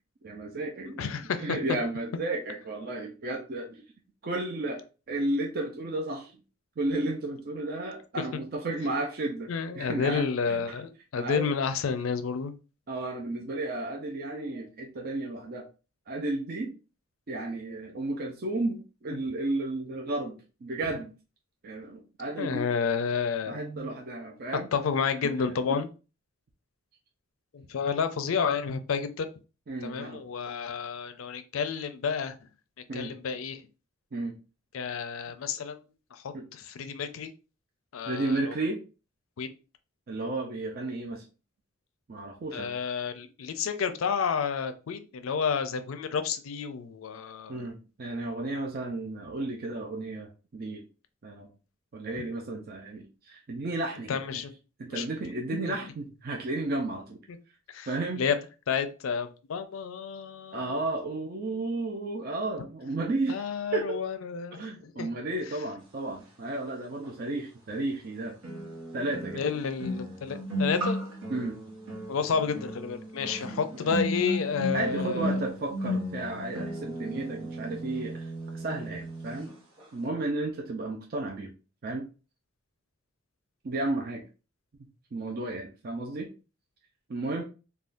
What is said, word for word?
يا مزاجك يا مزاجك والله بجد. كل اللي انت بتقوله ده صح، كل اللي انت بتقوله ده انا متفق معاه بشده. اديل اديل من احسن الناس برضو. اه انا بالنسبه لي اديل يعني في حته تانيه لوحدها. اديل دي يعني ام كلثوم الغرب بجد يعني. اديل دي أه... حته لوحدها فاهم. اتفق معاك جدا طبعا. فلا فظيعه يعني بحبها جدا. تمام. ولو نتكلم بقى نتكلم بقى ايه كمثلا احط فريدي ميركوري. فريدي ميركوري وين اللي هو بيغني ايه مثلا؟ ما اعرفوش. آه الليد سينجر بتاع كوين اللي هو زي بوهيميان رابسودي و امم يعني اغنيه مثلا قول لي كده اغنيه دي آه. ولا هي دي مثلا يعني اديني لحن. انت مش انت اديتني اديتني لحن هتلاقيني مجمع على طول فاهم. اللي هي بتاعت ماما اه اوه اه امال ايه امال ايه طبعا طبعا ايوه. لا ده برضه تاريخي تاريخي ده ثلاثة كده ثلاثة امم الموضوع صعب جدا خلي بالك. ماشي حط بقى ايه آه... عادي خد وقتك فكر بتاع احسب دنيتك مش عارف ايه سهلة يعني فاهم. المهم ان انت تبقى مقتنع بيهم فاهم. دي اهم حاجة في الموضوع يعني فاهم قصدي. المهم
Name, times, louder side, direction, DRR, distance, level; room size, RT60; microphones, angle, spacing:
voice 1, 0.2-3.7 4.2-6.4 6.8-10.8 11.2-11.5 12.9-15.6 16.1-16.7 17.3-21.1 21.6-22.7 23.5-24.7 25.2-25.3 25.7-25.8 29.7-30.2 32.9-33.1 34.1-34.4 36.3-36.5 38.1-38.8 40.1-41.2 42.1-42.8 47.5-50.9 51.2-51.5 51.9-54.4 54.8-57.2 57.9-58.2 60.5-63.5 63.7-64.0 64.6-68.4 68.9-69.5 71.3-71.6 73.7-74.0 74.7-79.5 79.9-81.5 81.8-82.1 83.6-84.2 85.1-86.3 87.1-87.4, right 2 dB, 45° right, 1 dB, 0.5 m, -33 dB
voice 2, 0.8-1.4 8.2-8.3 9.5-12.5 22.4-23.6 24.7-25.9 27.5-29.3 29.8-32.4 32.9-33.6 34.7-36.2 36.5-37.3 37.9-38.5 39.4-39.5 42.5-47.7 54.1-54.5 54.9-55.0 55.5-55.6 57.7-57.9 58.2-58.4 58.7-60.7 61.5-61.6 63.3-65.1 69.3-71.0 72.1-75.4, left 6 dB, 75° left, 9 dB, 0.4 m, -30 dB
sound 1, 67.0-67.1 68.4-79.5 79.8-80.1, equal, 85° right, 0.9 m, -35 dB
3.5 x 2.3 x 2.5 m, 0.33 s
head